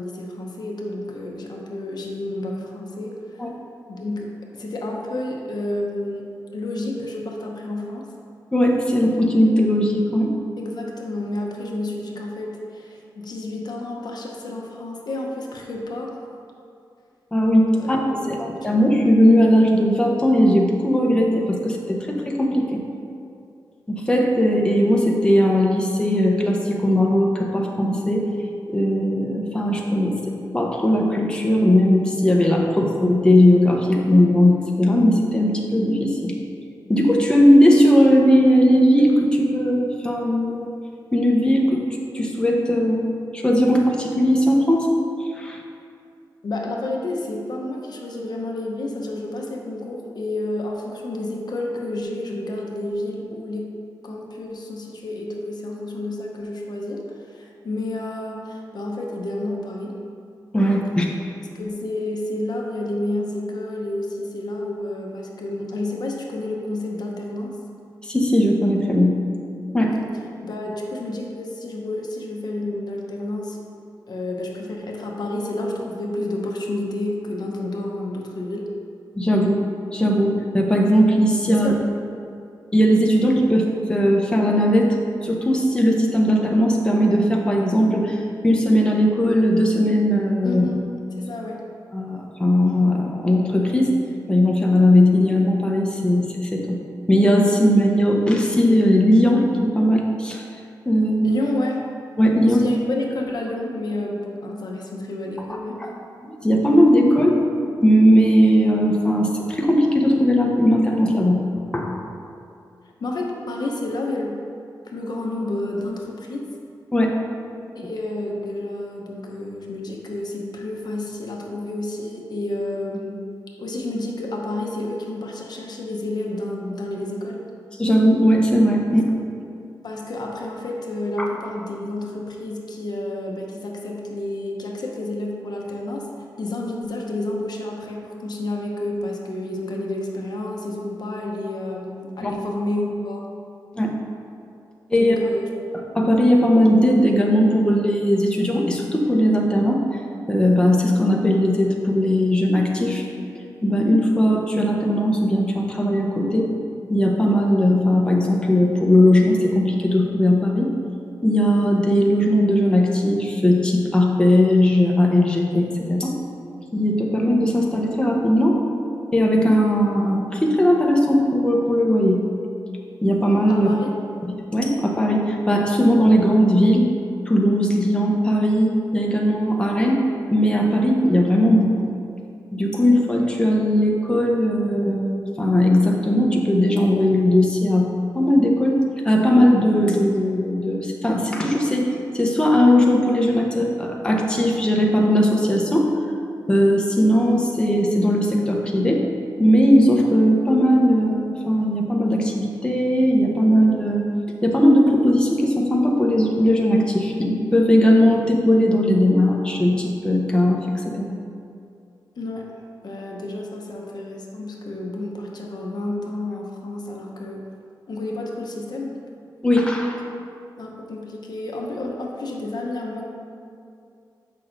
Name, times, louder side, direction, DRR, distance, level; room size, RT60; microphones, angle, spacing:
voice 1, 0.0-3.5 3.9-8.1 10.6-16.3 17.8-18.7 46.4-53.7 54.0-60.0 61.5-67.6 69.8-70.1 70.4-73.6 74.1-78.7 81.5-81.8 90.4-90.9 91.2-91.6 101.2-101.8 102.4-105.9 113.0-114.4 114.8-116.5 117.7-123.2 123.6-127.4 129.6-143.3 145.0-145.5 173.5-173.9 212.2-212.5 212.8-217.4 217.9-219.0 220.6-223.1, left 2 dB, 65° left, -1 dB, 0.8 m, -30 dB
voice 2, 8.5-10.3 17.3-18.3 18.6-22.8 23.9-28.3 28.7-30.2 30.5-36.3 36.9-40.7 41.1-41.8 42.1-44.9 45.2-45.6 60.5-61.1 68.0-69.2 69.7-69.9 79.2-79.7 79.9-81.7 82.7-90.6 91.9-94.0 94.3-96.8 97.1-100.4 100.9-101.4 102.2-102.6 105.8-105.9 106.2-107.3 107.8-111.4 111.7-111.9 116.9-117.1 117.8-117.9 127.8-129.1 131.2-131.3 142.2-142.4 143.8-143.9 144.9-145.2 145.9-149.8 150.3-153.0 153.6-156.5 156.9-160.7 161.2-166.2 166.7-168.6 169.1-172.2 173.0-173.7 174.2-176.9 177.3-181.9 182.5-187.9 188.1-191.9 192.1-195.9 196.5-199.0 199.4-204.1 204.4-210.6 210.8-211.1 219.4-220.0, equal, 10° left, -1 dB, 0.7 m, -18 dB
7.4 x 5.9 x 2.6 m, 2.5 s
wide cardioid pair, 90°, 8 cm